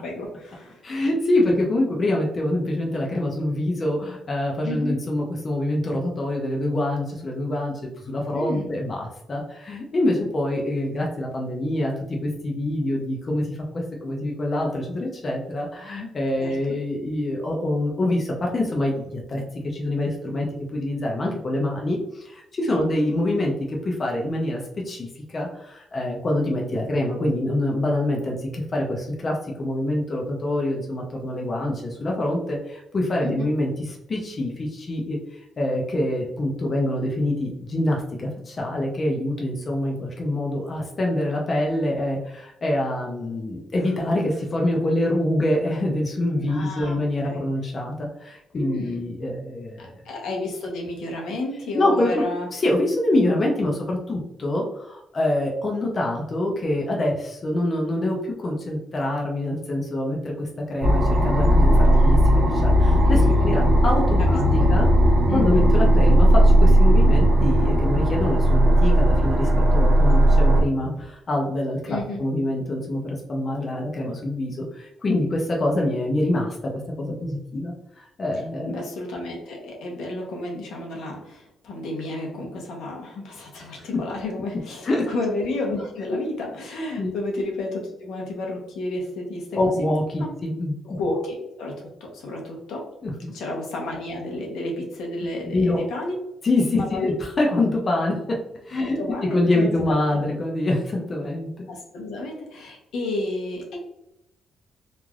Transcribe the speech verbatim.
Prego. Sì, perché comunque prima mettevo semplicemente la crema sul viso, ehm, facendo Mh-mh. insomma questo movimento rotatorio delle due guance, sulle due guance, sulla Mh. fronte e basta. Invece poi, ehm, grazie alla pandemia, a tutti questi video di come si fa questo e come si quell'altro, eccetera, eccetera, Certo. ehm, i ho ho ho visto, a parte insomma gli attrezzi che ci sono, i vari strumenti che puoi utilizzare, ma anche con le mani, ci sono dei movimenti che puoi fare in maniera specifica, ehm, quando ti metti la crema. Quindi non banalmente, anziché fare questo il classico movimento rotatorio, insomma attorno alle guance e sulla fronte, puoi fare dei Mh-mh. movimenti specifici, ehm, che appunto vengono definiti ginnastica facciale, che aiutano insomma in qualche modo a stendere la pelle e e a, mhmm, evitare che si formino quelle rughe del sul viso in Ah, maniera okay. pronunciata. Mh. Quindi, ehm Ha hai visto dei miglioramenti No, o quello era sì, ho visto dei miglioramenti, ma soprattutto, ehm, ho notato che adesso non non devo più concentrarmi, nel senso mettere questa crema e cercando ecco di fare la ginnastica facciale. Adesso in maniera Capisco. automatica, quando metto Mh-mh. la crema, faccio questi movimenti che non richiedono nessuna fatica alla fine rispetto a come facevo prima al del classico Mh-mh. movimento insomma per spalmare la crema sul viso. Quindi questa cosa mi è mi è rimasta, questa cosa positiva. Beh, Ehm assolutamente. È è bello come diciamo dalla pandemia, che comunque è stata abbastanza particolare come come periodo della vita, Sì. dove ti ripeto tutti quanti parrucchieri, estetiste e O così cuochi, no, sì. cuochi soprattutto, soprattutto. C'era questa mania delle delle pizze, delle dei dei Dio. pani, Sì, sì, sì, mamma del mia. pane, quanto pane. Quanto E col pane, lievito madre, esattamente. così, esattamente. Assolutamente. E e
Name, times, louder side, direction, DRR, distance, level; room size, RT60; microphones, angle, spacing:
voice 1, 0.0-0.8 4.6-4.9 8.3-8.7 16.4-16.7 22.7-22.9 33.2-33.5 46.4-47.4 48.5-49.1 49.8-52.5 62.0-62.1 63.0-63.6 64.3-64.4 65.3-65.7 71.9-72.2 78.6-89.5 90.2-90.3 90.8-92.8 93.3-96.2 96.7-97.1 98.8-99.7 101.7-103.8, left 2 dB, 85° left, 0 dB, 0.8 m, -31 dB
voice 2, 0.8-20.5 20.7-35.2 35.6-49.9 51.7-52.2 52.5-62.2 62.4-64.9 65.3-76.7 77.0-77.7 78.2-78.8 83.9-84.0 84.8-85.1 87.0-87.1 89.5-90.8 93.0-93.3 95.4-95.8 96.4-98.4 98.6-101.7, left 1 dB, 30° left, -1 dB, 0.5 m, -25 dB
sound 1, 60.8-70.6, equal, 40° right, 0.5 m, -17 dB
3.2 x 2.4 x 2.3 m, 0.84 s
cardioid pair, 145°, 0 cm